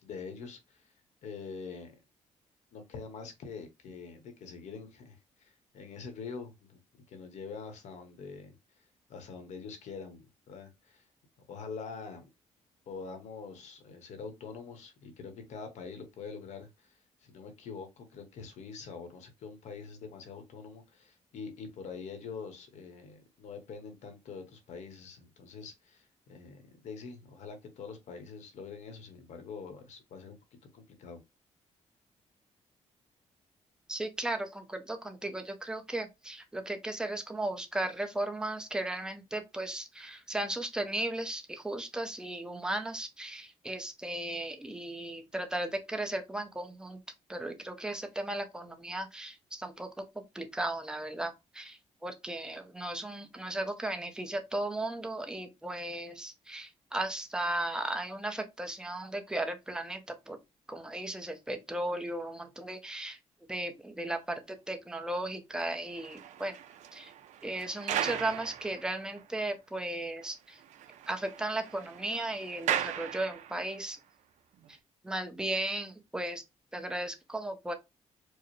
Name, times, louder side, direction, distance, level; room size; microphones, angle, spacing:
voice 1, 0.0-0.9 1.2-1.9 2.7-6.8 7.1-8.8 9.1-11.0 11.5-12.3 12.9-16.9 17.2-30.4 30.7-31.2, left 5 dB, 75° left, 1.1 m, -45 dB
voice 2, 33.9-47.0 47.3-49.9 50.2-51.8 52.0-60.0 60.3-60.4 60.7-63.2 63.5-66.6 66.9-67.1 67.4-70.4 71.1-74.0 75.0-76.4 76.7-77.7, right 1 dB, 5° right, 0.6 m, -36 dB
sound 1, 65.7-69.4 69.7-69.8 70.2-70.3 70.6-73.8 74.5-74.7, right 10 dB, 75° right, 0.4 m, -38 dB
4.6 x 2.1 x 3.1 m
cardioid pair, 150°, 12 cm